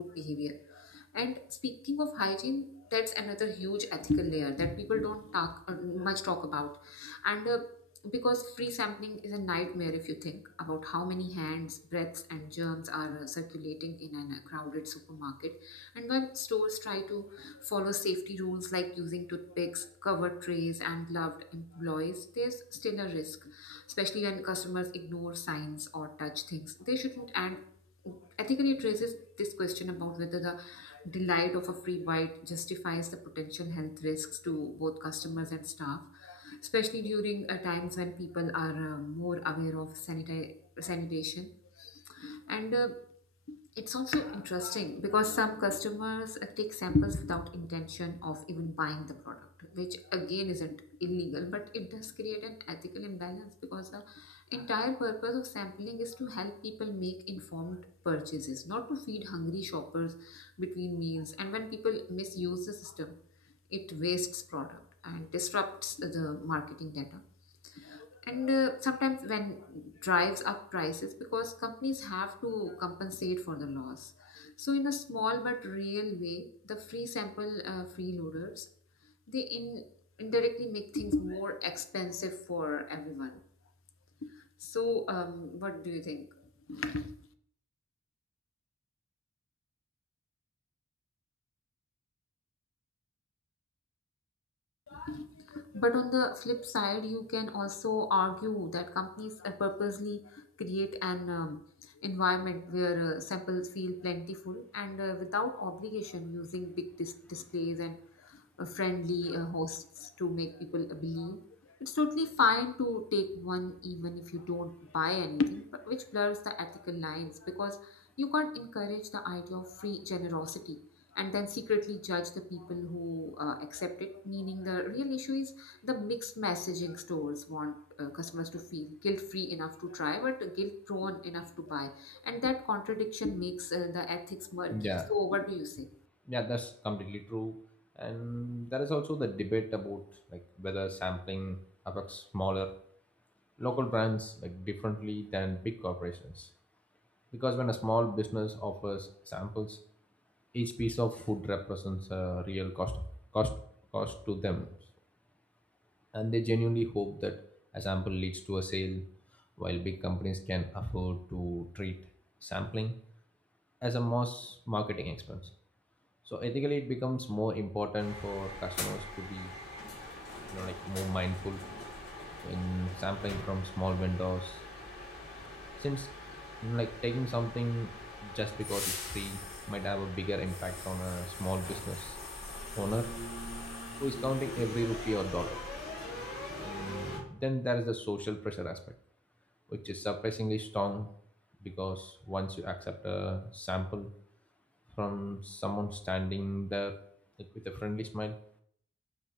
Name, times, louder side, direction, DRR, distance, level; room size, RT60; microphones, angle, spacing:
voice 1, 0.0-7.7 8.0-27.6 28.0-33.1 33.4-40.5 40.8-41.5 41.8-42.9 43.5-57.8 58.0-63.1 63.7-67.2 67.7-78.7 79.3-79.8 80.2-83.4 84.6-86.3 86.7-87.1 94.9-101.6 101.8-111.4 111.8-120.8 121.1-135.9, left 3 dB, 75° left, 9 dB, 0.8 m, -34 dB
voice 2, 134.7-135.1 136.3-137.6 138.0-140.0 140.3-141.6 141.9-142.7 143.6-146.5 147.3-149.8 150.5-153.0 153.3-153.5 153.9-154.7 156.1-157.4 157.7-159.0 159.6-161.9 162.4-162.9 163.8-165.4 166.3-169.5 170.5-171.6 172.4-174.6 175.8-176.1 176.6-177.9 178.2-182.2 182.8-183.1 184.0-185.6 186.5-188.8 189.7-191.1 191.6-194.1 195.0-197.0 197.5-198.4, equal, 5° left, 5 dB, 0.6 m, -34 dB
Train drives off, 168.0-187.2, left 2 dB, 50° left, 3.0 m, -42 dB
11.0 x 7.6 x 2.9 m, 0.64 s
head